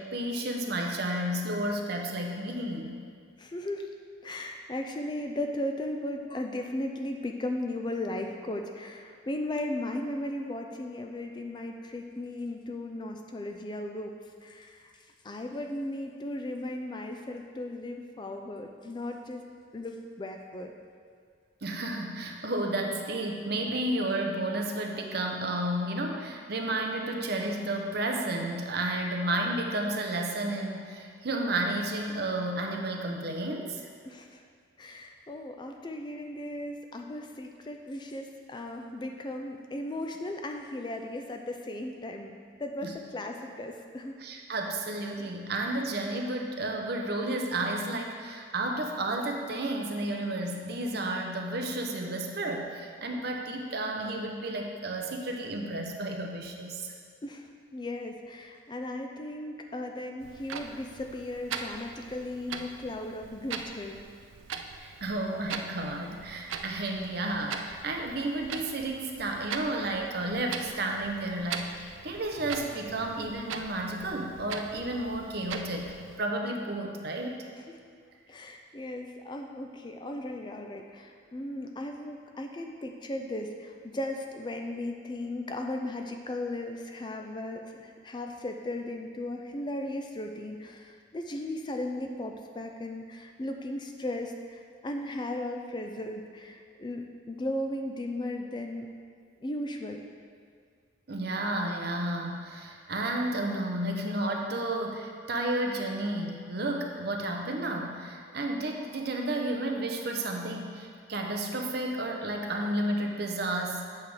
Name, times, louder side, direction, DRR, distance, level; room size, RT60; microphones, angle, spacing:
voice 1, 0.0-3.0 21.6-33.8 42.8-42.9 44.2-56.9 64.8-77.4 101.1-113.9, right 1 dB, 55° right, 1 dB, 0.8 m, -32 dB
voice 2, 3.4-3.9 4.2-14.1 14.4-14.9 15.2-19.4 19.7-20.7 34.0-34.4 34.8-42.3 42.6-44.2 57.2-64.0 77.7-77.8 78.3-98.9 99.4-100.0, left 1 dB, 20° left, 3 dB, 0.4 m, -36 dB
Clock, 60.2-76.2, right 6 dB, 80° right, 0.5 m, -41 dB
8.0 x 3.5 x 6.4 m, 2.1 s
head